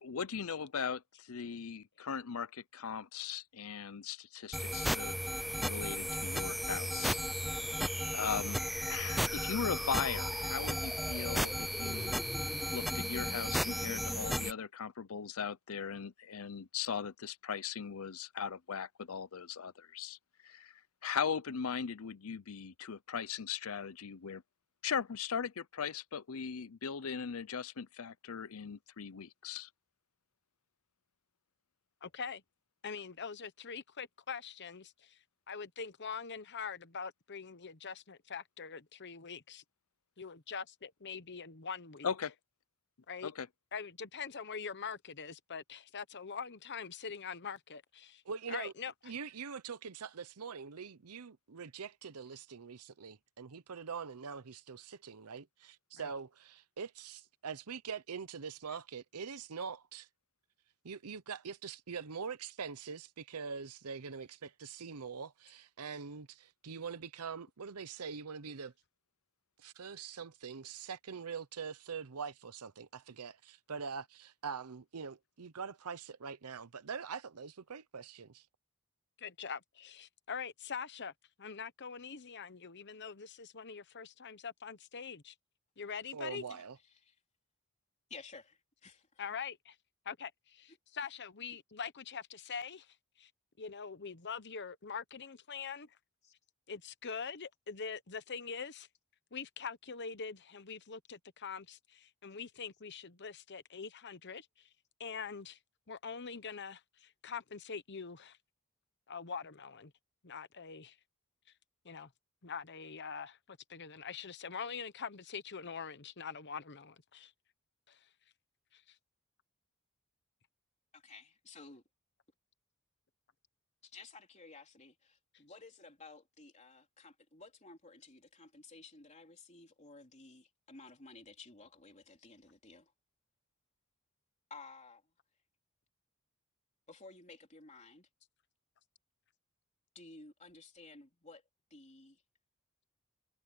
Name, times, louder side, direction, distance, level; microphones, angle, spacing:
voice 1, 0.0-5.1 5.6-7.2 8.1-8.6 8.9-12.1 12.7-20.2 20.4-20.7 21.0-24.4 24.8-29.7 42.0-42.3 43.2-43.5, left 6 dB, 70° left, 0.6 m, -38 dB
sound 1, 4.5-14.5, equal, ahead, 0.5 m, -35 dB
voice 2, 32.0-32.4 32.8-35.2 35.5-39.6 40.2-42.1 43.1-43.3 43.7-48.2 48.5-48.9 55.9-56.1 79.2-81.1 81.4-85.3 85.8-86.4 89.2-89.8 90.0-93.3 93.6-96.0 96.7-98.9 99.3-104.7 105.0-105.6 105.9-108.4 109.1-109.9 110.2-111.0 111.8-112.1 112.4-117.3 117.9-118.0 118.7-118.9, left 6 dB, 50° left, 1.0 m, -43 dB
voice 3, 48.3-48.7 49.0-60.1 60.8-68.7 69.6-78.5 86.1-86.8, right 6 dB, 90° right, 0.8 m, -43 dB
voice 4, 86.5-87.2 88.1-89.2 91.5-91.6 96.2-96.3 120.9-121.8 123.8-132.9 134.5-135.0 136.9-138.1 140.0-141.4 141.7-142.2, left 3 dB, 30° left, 3.4 m, -54 dB
head